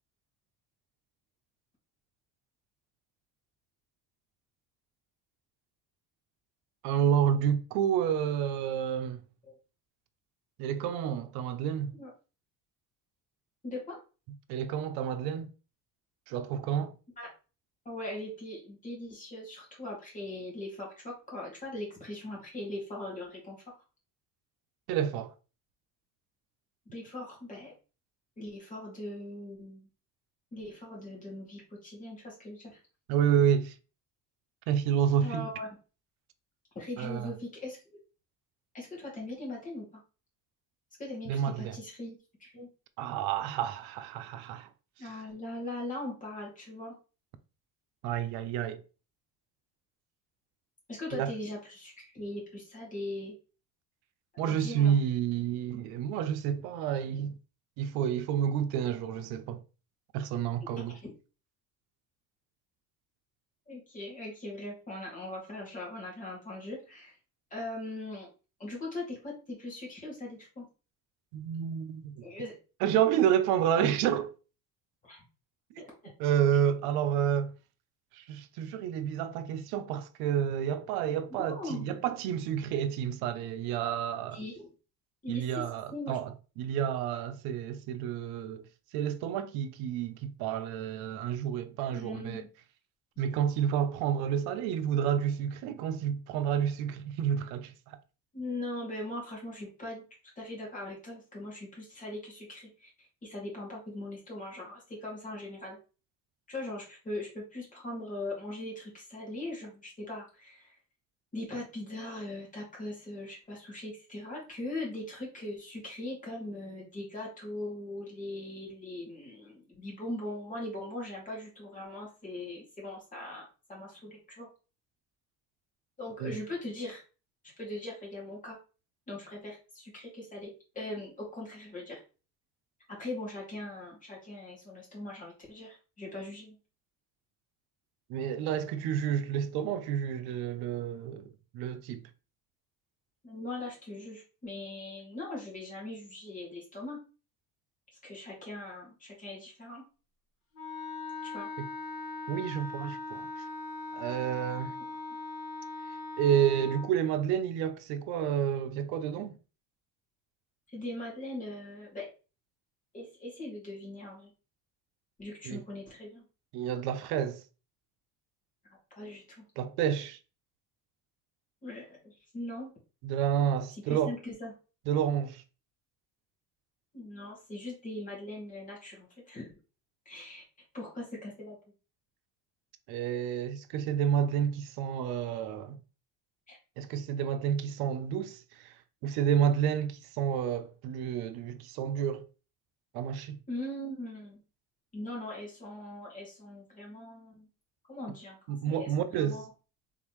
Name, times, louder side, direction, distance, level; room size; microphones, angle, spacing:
voice 1, 6.8-9.2 10.6-11.9 14.5-15.5 16.3-17.0 24.9-25.3 33.1-33.8 34.7-35.5 37.0-37.3 41.3-41.8 43.0-44.7 45.0-45.1 48.0-48.8 51.1-51.3 54.4-57.4 57.8-59.6 60.1-61.0 71.3-72.2 72.8-74.3 75.8-75.9 76.2-77.5 78.1-84.4 85.3-88.7 88.9-92.4 93.2-98.0 126.2-126.4 138.1-142.1 152.3-153.4 153.9-154.8 156.2-159.4 165.4-165.6 166.5-167.4 169.6-170.2 173.0-174.2 174.9-175.4 182.9-185.8 186.8-188.7 189.0-192.3 192.9-193.4 198.5-199.5, right 9 dB, 80° right, 0.7 m, -30 dB
voice 2, 13.6-14.0 17.2-17.3 17.9-23.7 26.9-27.7 28.4-29.9 30.5-32.8 35.2-35.7 36.7-37.8 38.7-39.9 41.0-42.7 45.0-46.9 50.9-53.3 54.4-55.0 61.0-61.1 63.7-67.2 67.5-68.3 68.6-70.6 72.2-72.6 75.0-75.2 75.8-76.1 81.5-82.0 84.3-84.7 85.2-85.6 85.9-86.1 91.9-92.5 98.3-100.0 100.4-105.8 106.5-110.7 111.3-123.4 123.7-124.5 126.0-127.0 127.6-128.6 129.1-130.5 130.8-132.0 132.9-136.6 143.2-147.0 148.0-149.8 151.2-151.5 160.7-162.1 162.9-164.3 165.2-166.2 169.0-169.4 171.6-172.7 173.9-174.5 176.9-179.5 180.1-180.4 180.7-181.6 186.5-186.6 193.5-194.4 194.9-197.5 197.9-198.4 198.7-199.4, left 1 dB, 20° left, 2.3 m, -40 dB
Wind instrument woodwind instrument, 150.5-156.9, left 3 dB, 55° left, 1.6 m, -40 dB
3.9 x 3.7 x 3.0 m
cardioid pair, 130°, 37 cm